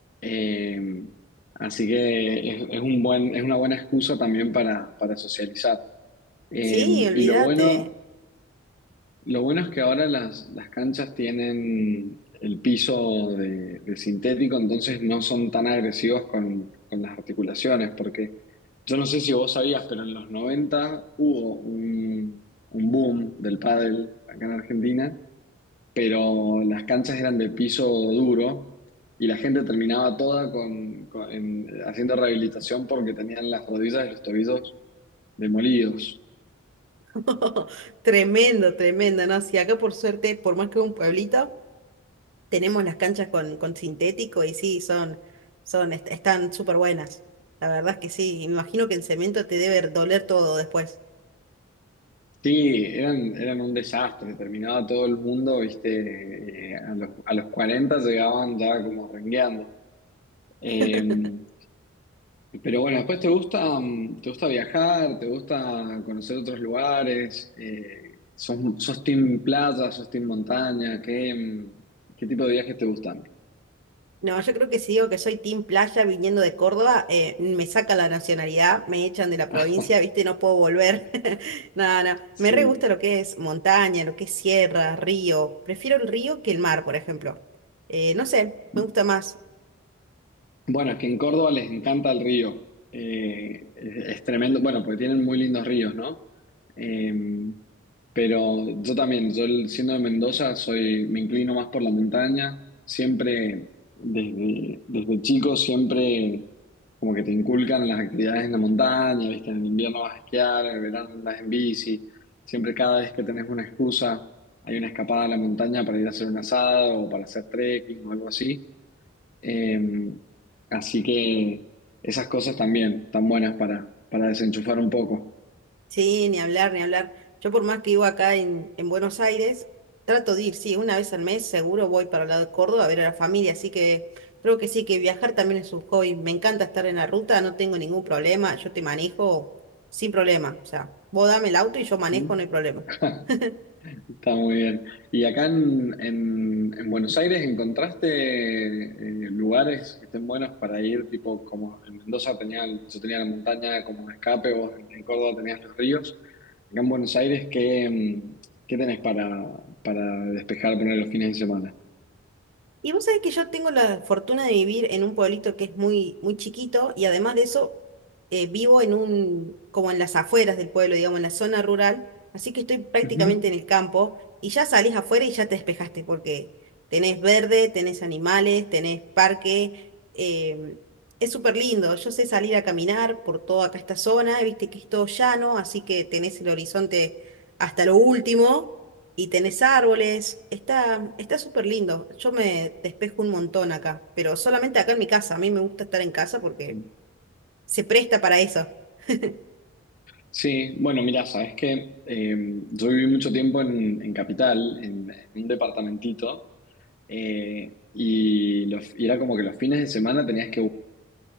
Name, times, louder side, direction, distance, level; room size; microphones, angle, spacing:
voice 1, 0.2-1.1 1.6-5.8 6.5-7.9 9.3-16.7 16.9-18.3 18.9-22.4 22.7-25.1 26.0-28.7 29.2-34.7 35.4-36.2 52.4-59.7 60.6-61.4 62.6-71.7 72.2-73.2 79.5-79.9 82.5-82.7 88.7-88.8 90.7-92.6 92.9-96.2 96.8-97.6 98.2-102.6 102.9-103.7 104.0-106.4 107.0-112.0 112.5-114.3 114.6-118.6 119.4-120.2 120.7-121.6 122.0-123.9 124.1-125.2 142.1-142.3 142.9-143.2 143.8-156.1 156.7-158.3 158.7-161.7 173.0-173.4 196.7-196.9 200.3-206.4 207.1-210.7, left 2 dB, 40° left, 0.8 m, -25 dB
voice 2, 6.7-7.8 37.1-41.5 42.5-45.2 45.7-47.1 47.6-50.9 60.8-61.2 74.2-87.4 87.9-89.3 125.9-127.1 127.4-129.6 130.1-134.0 134.4-139.5 139.9-140.9 141.1-142.8 143.3-143.5 162.8-167.7 168.3-172.0 172.3-174.1 174.4-176.5 176.9-179.7 180.1-180.8 181.2-187.1 187.6-188.6 189.2-196.8 197.7-198.7 199.1-199.4, right 4 dB, 70° right, 0.7 m, -22 dB
24.5 x 18.5 x 8.6 m
head